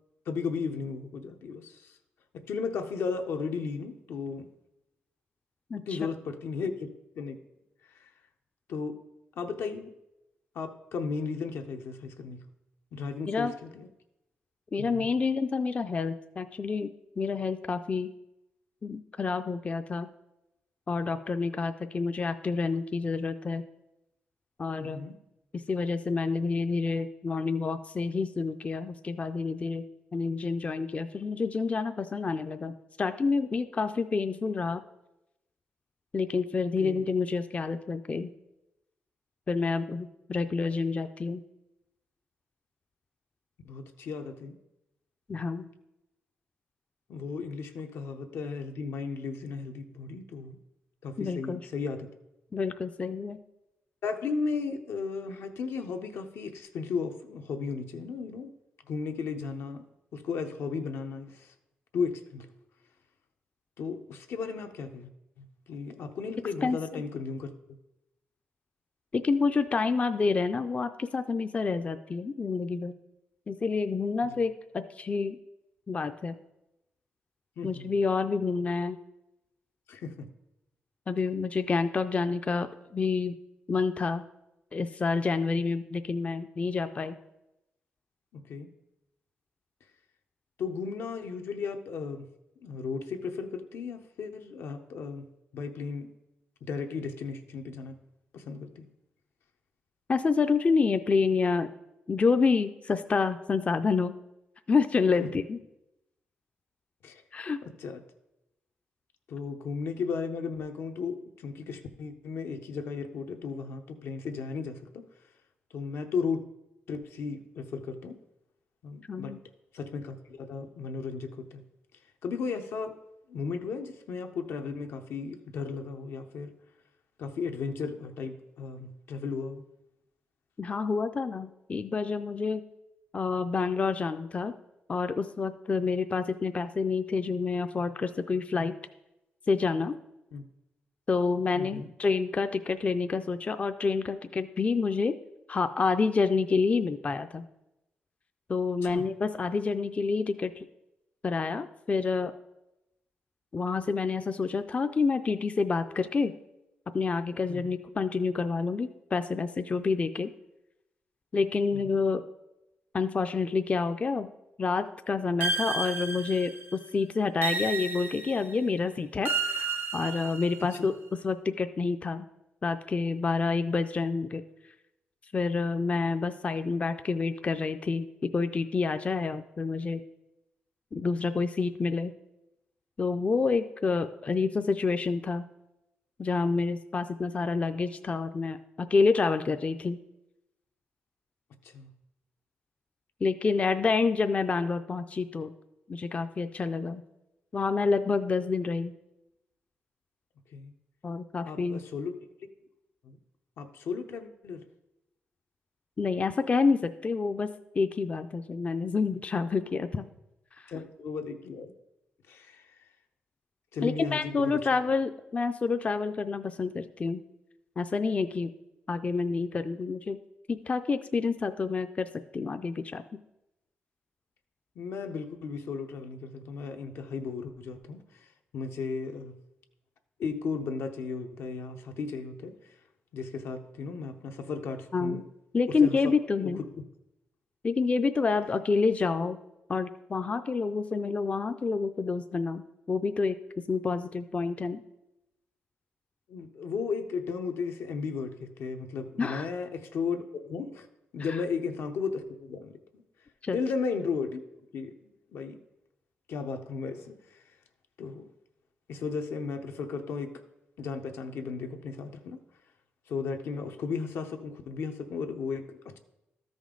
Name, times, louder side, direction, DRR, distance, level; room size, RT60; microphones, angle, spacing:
voice 1, 0.3-1.9 2.3-4.5 5.9-6.9 7.2-7.4 8.0-8.1 8.7-9.0 9.4-9.9 10.5-12.4 12.9-13.9 14.8-15.1 24.8-25.2 36.8-37.0 43.6-44.5 47.1-50.6 51.0-52.1 54.0-58.5 58.9-59.8 60.1-61.5 61.9-62.5 63.8-65.1 65.4-67.5 77.6-77.9 79.9-80.3 88.3-88.7 90.6-92.2 92.6-95.3 95.5-96.1 96.6-98.0 98.3-98.9 105.2-105.3 107.0-107.2 107.6-108.0 109.3-115.0 115.7-116.4 116.9-118.2 118.8-119.4 119.7-121.6 122.2-123.0 123.3-126.5 127.2-129.6 140.3-140.4 141.6-141.9 148.8-149.0 157.5-157.7 161.7-162.0 170.7-170.9 191.7-191.9 200.5-200.7 201.4-202.1 203.0-203.2 203.6-204.6 210.7-211.7 212.3-212.7 213.7-214.5 224.8-228.0 228.5-229.3 230.2-232.6 233.1-235.2 235.7-236.0 236.4-236.5 246.3-250.9 251.1-253.0 253.5-254.4 254.7-255.6 256.3-257.4 258.0-258.2 258.9-260.3 260.8-262.4 263.1-266.0, left 5 dB, 85° left, 5 dB, 0.7 m, -35 dB
voice 2, 14.7-16.9 17.2-18.1 18.8-20.1 20.9-23.6 24.6-25.0 25.7-29.8 30.1-32.7 33.0-34.8 36.1-38.3 39.5-41.4 45.3-45.7 51.2-51.6 52.5-53.4 66.6-67.0 69.1-72.9 73.5-75.4 75.9-76.4 77.6-79.0 81.1-83.3 83.7-84.2 84.7-87.2 100.1-101.7 102.1-104.1 104.7-105.6 107.3-107.6 119.1-119.4 130.6-132.6 133.1-134.5 134.9-138.8 139.5-140.0 141.1-145.1 145.5-147.4 148.5-150.6 151.2-152.3 153.5-156.3 156.9-160.3 161.3-162.2 162.9-164.3 164.6-170.9 171.2-172.3 172.6-174.4 175.3-178.1 178.3-180.0 180.9-182.1 183.0-185.4 186.2-190.0 193.2-195.5 195.9-197.0 197.5-198.9 201.0-201.8 206.0-207.5 207.7-210.1 210.6-210.7 213.8-217.2 217.8-218.5 218.9-220.2 220.5-222.1 222.3-223.0 234.9-235.2 235.5-236.6 237.6-239.4 239.7-242.6 242.9-244.8 249.2-249.4 253.4-253.6, left 4 dB, 30° left, 9 dB, 0.4 m, -28 dB
sound 1, 165.4-166.7 167.4-168.5 169.2-170.8, right 3 dB, 75° right, 1.0 m, -31 dB
13.0 x 5.2 x 3.8 m, 0.92 s
cardioid pair, 105°, 4 cm